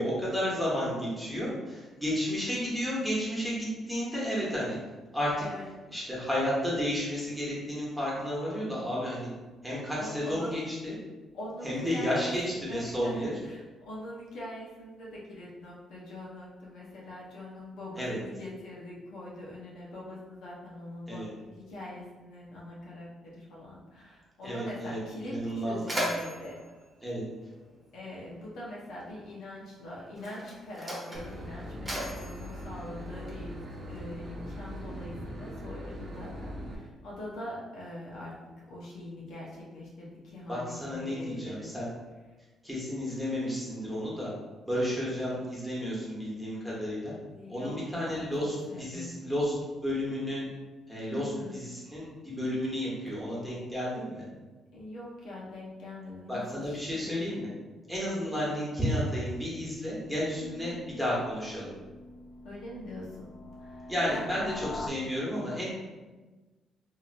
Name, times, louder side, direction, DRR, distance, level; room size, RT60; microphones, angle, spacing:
voice 1, 0.0-4.8 5.1-5.3 5.9-9.3 9.6-10.9 11.6-12.4 12.7-13.3 18.0-18.2 21.1-21.3 24.4-25.8 27.0-27.2 40.5-41.9 42.6-44.3 44.7-47.1 47.5-49.5 49.8-50.5 50.9-54.2 56.3-57.5 57.9-61.7 63.9-65.7, equal, ahead, -7 dB, 1.2 m, -32 dB
voice 2, 10.0-10.6 11.3-26.6 27.9-33.5 33.9-41.7 47.2-48.2 48.7-49.2 51.1-51.6 54.7-57.3 58.2-58.5 60.4-60.9 62.4-63.3 63.6-64.4, left 1 dB, 75° left, -5 dB, 0.8 m, -43 dB
Mechanisms, 25.4-28.1 29.1-29.2 30.1-33.6, equal, 25° right, 1.0 m, -38 dB
Boat Water vehicle / Engine, 31.1-36.8, equal, 40° right, 0.6 m, -41 dB
sound 1, 59.3-64.9, left 2 dB, 60° left, 0.3 m, -45 dB
2.9 x 2.7 x 2.4 m, 1.2 s
cardioid pair, 90°, 0 cm